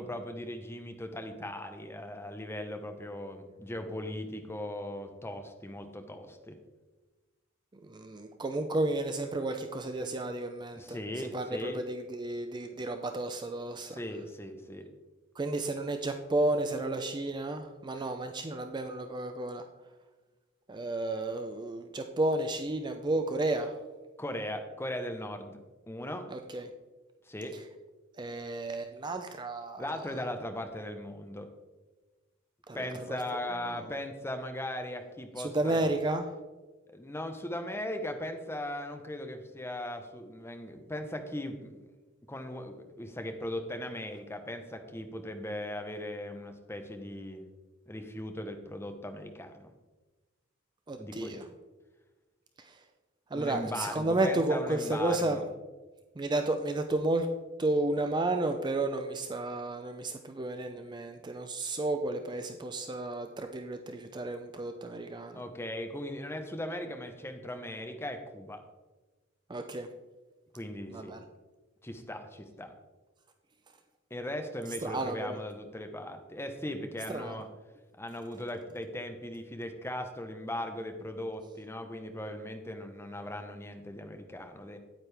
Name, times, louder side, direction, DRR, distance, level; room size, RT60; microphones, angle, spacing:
voice 1, 0.0-6.6 10.8-11.8 13.7-14.9 24.2-25.6 25.9-26.3 27.3-27.5 29.8-31.5 32.7-35.9 36.9-41.7 42.3-47.5 47.9-49.7 51.0-51.4 53.3-55.5 65.3-68.6 70.5-71.2 71.8-72.7 74.1-77.5 78.0-84.8, left 1 dB, 10° left, 6 dB, 0.8 m, -38 dB
voice 2, 7.8-11.0 11.3-14.0 15.4-19.6 20.7-23.7 26.3-26.7 28.2-29.8 32.7-32.9 35.4-36.3 50.9-51.4 52.6-52.7 53.3-55.4 56.2-57.3 57.6-65.4 69.5-69.9 70.9-71.2 74.8-75.4 77.1-77.4, right 2 dB, 20° right, 6 dB, 0.4 m, -32 dB
9.0 x 9.0 x 3.4 m, 1.2 s
head